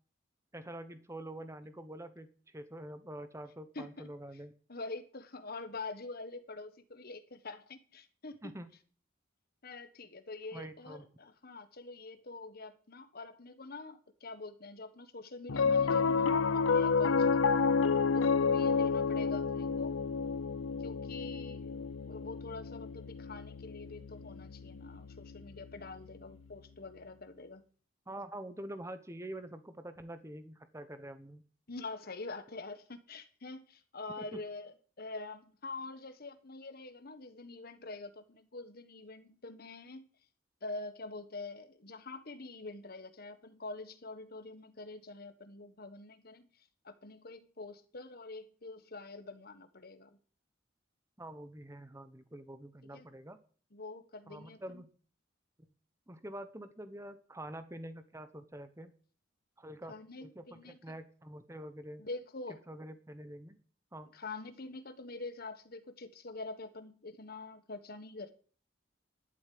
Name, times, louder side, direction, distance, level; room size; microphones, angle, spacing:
voice 1, 0.5-4.5 8.4-8.7 10.5-11.1 28.1-31.4 34.2-34.4 51.2-53.4 54.3-54.9 56.1-58.9 59.6-62.0 62.7-63.6 63.9-64.1, right 1 dB, 15° right, 1.2 m, -46 dB
voice 2, 3.7-4.1 4.7-8.4 9.6-17.4 18.1-20.0 20.8-27.6 31.7-40.1 40.6-50.2 52.9-53.1 53.7-54.8 59.9-61.0 62.0-62.6 64.1-68.3, left 3 dB, 50° left, 1.4 m, -45 dB
Piano, 15.5-26.0, left 5 dB, 80° left, 0.6 m, -30 dB
11.5 x 8.2 x 9.4 m
head